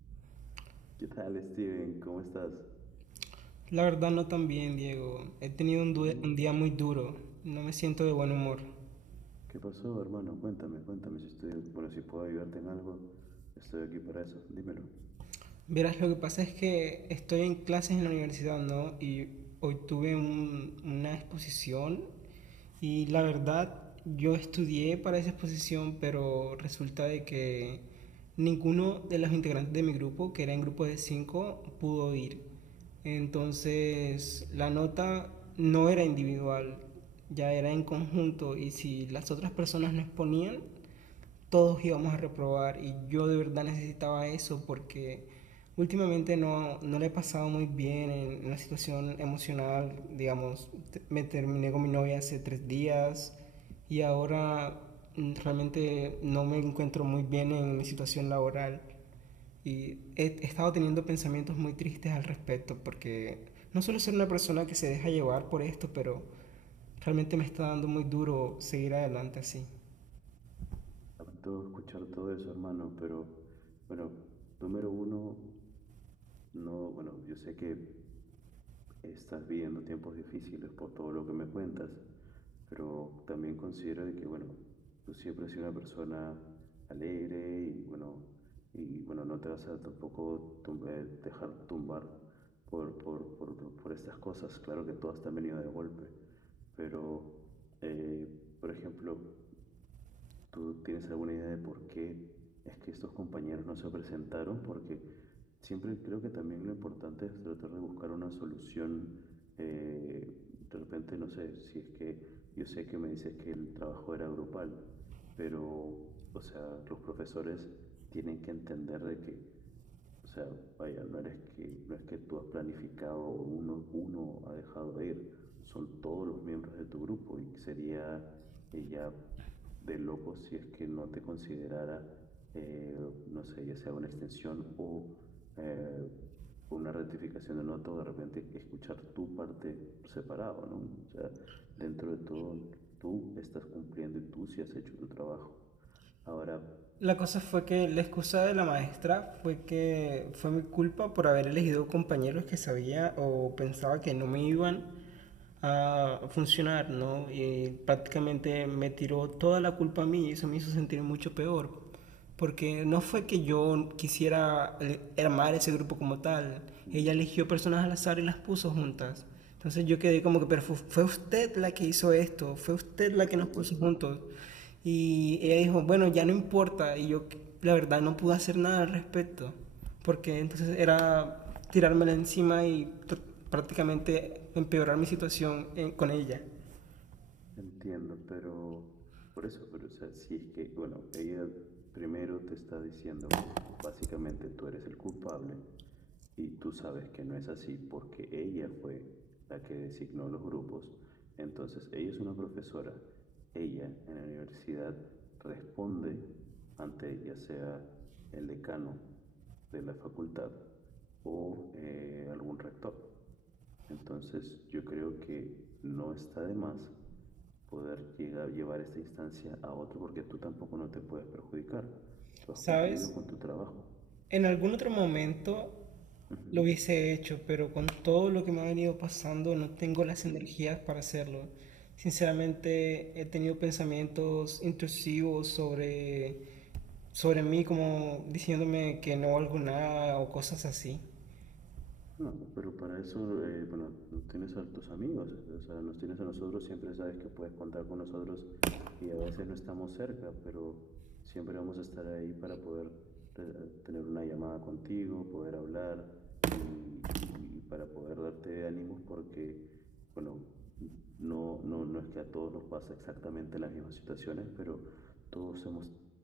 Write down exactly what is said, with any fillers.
¿Qué tal, Steven? ¿Cómo estás? La verdad no tan bien, Diego. He tenido un, due- un día muy duro. No me siento de buen humor. ¿Qué pasó, hermano? Cuéntame, cuéntame si estoy, bueno, si puedo ayudarte en algo, estoy aquí para eso, dímelo. Verás, lo que pasa es que estoy en clases en la universidad, ¿no? Y hoy tuve un- una exposición y la verdad yo estudié para esa exposición, pero resulta de que ninguno de los integrantes de mi grupo, que era en grupo de cinco, pudo ir. Entonces la nota no era individual, ya era en conjunto y si las otras personas no exponían, todos íbamos a reprobar y yo de verdad necesitaba eso porque últimamente no, no le he pasado muy bien en una situación emocional, digamos, te- me terminé con mi novia hace tres días y ahora mm, realmente no me encuentro muy bien en mi situación laboral y he, he estado teniendo pensamientos muy tristes al respecto porque no suelo ser una persona que se deja llevar por esto, pero realmente me está dando muy duro seguir adelante así. Lamento escuchar todo eso, hermano, pero, bueno, número uno, no, bueno, yo sé que estás viviendo tiempos difíciles por todo lo que me cuentas, pero también considero de que, bueno, tú siempre has sido una persona alegre y, bueno, y, bueno, no te vas a tampoco tum- eh, dejar tumbar por, por, por, por estas cosas. Claro que todas te han venido de golpe, pero, eh, por ejemplo, ¿tú tienes alguna idea de por qué es que estos compañeros no se presentaron? Porque siempre creo que también lo importante es tratar de buscar una solución. eh, de repente, no sé, si es que yo sé que me dices que el trabajo era grupal, pero, o sea, los profesores tienen que entender de que, o sea, vaya, no eres que, no es que tú has planificado o uno, uno ha dejado de ir, son todos los miembros de tu grupo y sería eh, ya de loco si es que no te considerara, eh, no sé, ya sea una extensión o eh, una rectificación de nota o de repente escuchar tu parte separado, ¿no? O sea, dentro de todo, tú estás cumpliendo y tú sí has hecho tu trabajo. Ahora, La cosa fue que la excusa de la maestra fue que fue mi culpa por haber elegido compañeros que sabía o pensaba que no me iban a funcionar, ¿no? Y prácticamente me tiró toda la culpa a mí y eso me hizo sentir mucho peor. Porque no fue que yo quisiera eh, armar ese grupo como tal. Ella eligió personas al azar y las puso juntas. Entonces yo quedé como que, pero fu- fue usted la que hizo esto, fue usted la que nos puso juntos. Y ella dijo, bueno, ya no importa. Y yo, la verdad, no pude hacer nada al respecto. Porque entonces era tirármela encima y tr- prácticamente empeorar mi situación eh, con ella. entiendo, pero por eso, pero o sea, si es que, bueno, ella primero te está diciendo que básicamente tú eres el culpable y tú sabes que no es así porque ella fue la que designó los grupos, entonces ella es una profesora, ella en la universidad responde ante ya sea el decano de la facultad o eh, algún rector. Entonces yo creo que no está de más poder llegar, llevar esta instancia a otro porque tú tampoco no te puedes perjudicar. Tú has cumplido ¿Sabes? con tu trabajo. En algún otro momento Ujú. lo hubiese hecho, pero con todo lo que me ha venido pasando no tengo las energías para hacerlo. Sinceramente he tenido pensamientos intrusivos sobre, sobre mí, como diciéndome que no valgo nada o cosas así. No, pero para eso, eh, bueno, no tienes a tus amigos, o sea, nos tienes a nosotros, siempre sabes que puedes contar con nosotros y a veces no estamos cerca, pero siempre vamos a estar ahí para poder eh, tener una llamada contigo, poder hablar y, y para poder darte ánimos porque, bueno, no, no, no es que a todos nos pasa exactamente las mismas situaciones, pero todos hemos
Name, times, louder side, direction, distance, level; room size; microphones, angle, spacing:
voice 1, 1.0-2.6 5.9-6.3 9.5-13.0 13.6-14.9 71.2-73.3 73.9-74.1 74.6-75.4 76.5-77.8 79.0-82.0 82.7-84.5 85.1-86.4 86.9-88.2 88.7-92.1 92.7-96.1 96.8-97.2 97.8-98.3 98.6-99.2 100.5-102.2 102.7-105.0 105.6-109.1 109.6-110.3 110.7-112.2 112.6-114.8 115.4-116.0 116.3-117.7 118.1-119.4 120.2-125.2 125.6-128.2 128.7-129.1 129.8-132.0 132.5-135.0 135.6-136.1 136.7-142.6 143.0-145.5 145.9-146.6 166.9-167.0 173.4-173.9 187.6-188.8 189.4-191.5 191.9-193.3 193.8-195.6 196.4-199.0 199.5-203.0 203.5-205.0 205.4-206.2 206.8-207.8 208.3-209.0 209.7-210.5 211.2-213.0 213.9-215.5 215.8-216.9 217.7-221.9 222.5-223.7 226.3-226.6 230.3-230.5 242.2-248.4 249.0-250.8 251.2-252.9 253.3-256.0 256.5-259.6 260.2-260.4 260.8-260.9 261.2-265.9, right 2 dB, 20° right, 2.3 m, -42 dB
voice 2, 3.2-8.7 15.2-19.3 19.6-22.1 22.4-23.8 24.0-27.8 28.4-32.4 32.8-36.8 37.3-40.7 41.5-53.3 53.9-54.8 55.1-58.8 59.6-66.2 67.0-69.7 129.4-129.5 141.5-141.6 147.0-155.3 155.6-169.2 169.6-177.3 177.6-179.6 180.0-183.2 183.5-186.8 193.3-193.5 222.6-223.1 224.3-225.7 226.5-236.6 237.1-241.0 248.6-248.8 256.4-256.7 257.0-257.5, right 8 dB, 50° right, 1.0 m, -32 dB
25.5 x 14.5 x 9.9 m
cardioid pair, 110°, 17 cm